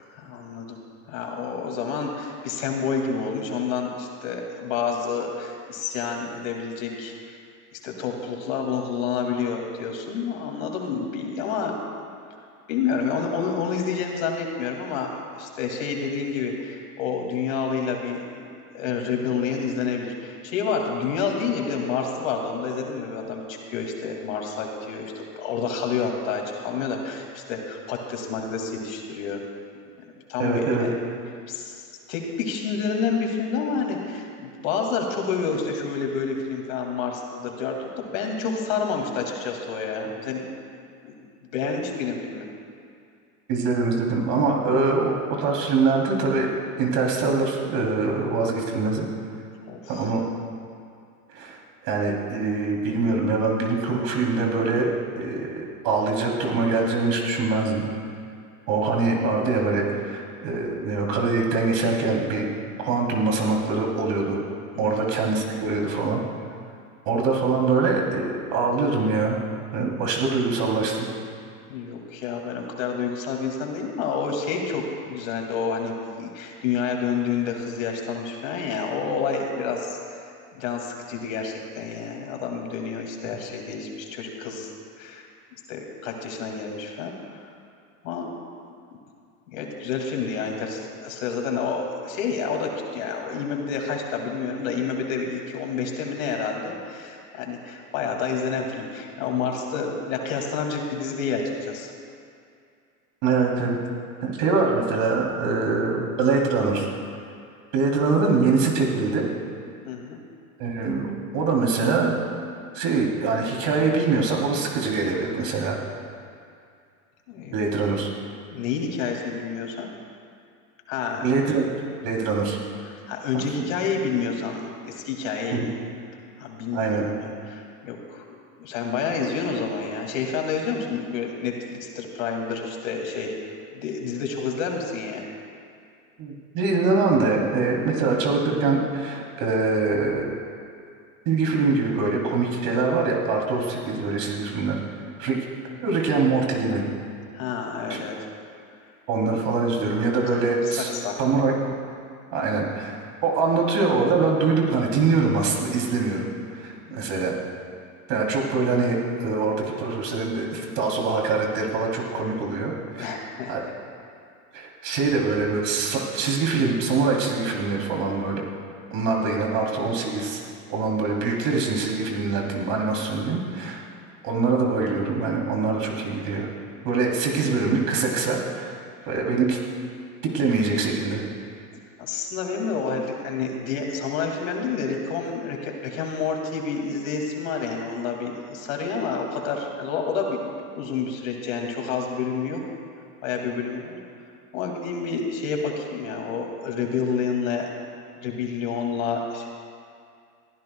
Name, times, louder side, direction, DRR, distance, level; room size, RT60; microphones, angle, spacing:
voice 1, 0.1-0.8 1.1-7.4 7.8-11.8 12.7-18.2 18.7-29.4 30.3-30.9 31.5-40.4 40.7-41.2 41.5-42.5 49.7-50.1 64.7-65.0 71.7-80.3 80.5-85.3 85.7-87.5 88.0-88.3 89.5-101.9 109.8-110.2 117.3-117.6 118.5-119.9 120.9-121.3 122.8-125.7 126.4-127.1 127.5-133.3 133.7-135.3 147.3-148.3 150.6-151.2 156.9-157.0 163.0-163.7 182.0-192.6 193.2-194.0 194.5-197.7 198.2-199.5, left 6 dB, 65° left, 2 dB, 2.4 m, -29 dB
voice 2, 30.4-30.9 43.5-45.1 45.4-46.5 46.8-49.1 49.9-50.2 51.3-51.6 51.8-54.9 55.2-57.8 58.7-62.5 62.8-64.4 64.8-66.2 67.0-69.4 69.7-71.1 103.2-103.8 104.2-106.9 107.7-109.3 110.6-112.1 112.7-115.8 117.5-118.1 121.2-121.7 122.0-122.6 123.3-123.4 125.5-125.6 126.7-127.1 136.2-140.4 141.2-144.8 145.2-145.4 145.8-146.8 147.9-148.0 149.1-150.9 151.2-151.5 152.3-156.3 156.6-157.3 158.1-163.1 163.5-163.6 164.5-168.4 168.9-170.4 170.7-173.8 174.2-176.5 176.8-178.7 179.0-179.6 180.2-181.2, right 4 dB, 55° right, -1 dB, 3.2 m, -24 dB
23.5 x 15.0 x 2.3 m, 2.3 s
hypercardioid pair, 95°, 42 cm